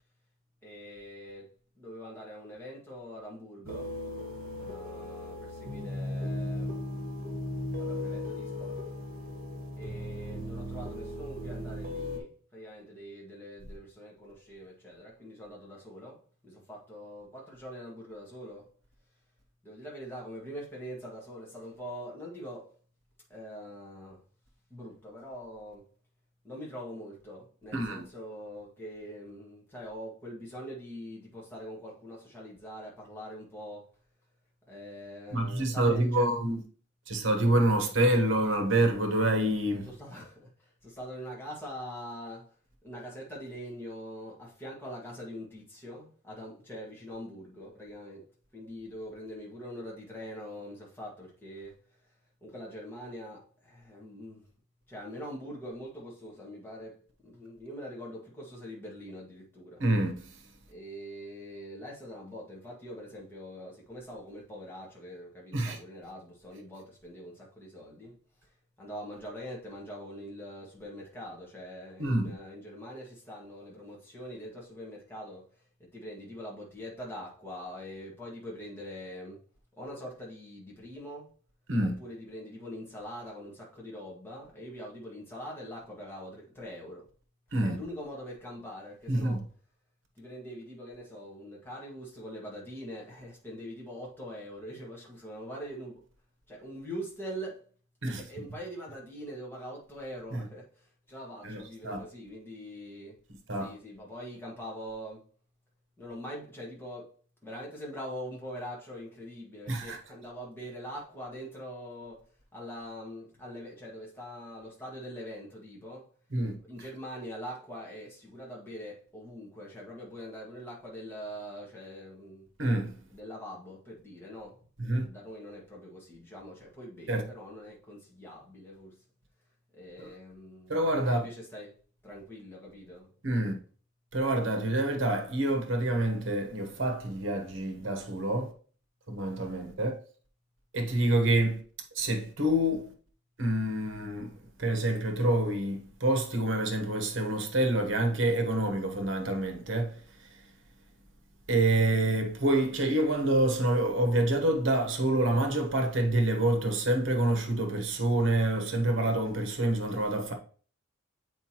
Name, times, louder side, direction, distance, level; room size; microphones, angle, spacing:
voice 1, 0.6-3.9 4.6-6.9 7.8-8.8 9.8-16.2 16.4-18.7 19.6-22.7 23.3-24.2 24.7-25.8 26.4-33.9 34.7-36.3 39.8-42.5 42.8-51.8 52.0-52.1 52.4-54.4 54.9-59.8 60.7-68.1 68.4-68.5 68.8-79.4 79.8-81.3 81.8-87.1 87.6-89.5 90.1-96.0 96.5-97.7 98.1-103.2 103.5-105.2 106.0-107.1 107.4-112.2 112.5-116.1 116.6-122.5 123.1-129.0 129.7-131.8 132.0-133.1, equal, 10° left, 1.6 m, -43 dB
sound 1, 3.6-12.2, left 1 dB, 45° right, 1.8 m, -36 dB
voice 2, 27.7-28.0 35.3-36.6 37.1-39.9 59.8-60.3 65.5-65.8 72.0-72.3 81.7-81.9 87.5-87.8 89.1-89.4 98.0-98.2 100.3-100.4 101.4-102.0 103.5-103.7 109.7-110.0 116.3-116.5 122.6-122.9 124.8-125.0 127.1-127.2 130.7-131.2 133.2-133.5 134.1-138.5 139.1-140.0 140.7-141.6 141.9-142.9 143.4-144.3 144.6-150.0 151.5-160.3, right 1 dB, 60° right, 1.1 m, -27 dB
7.8 x 4.6 x 2.9 m
head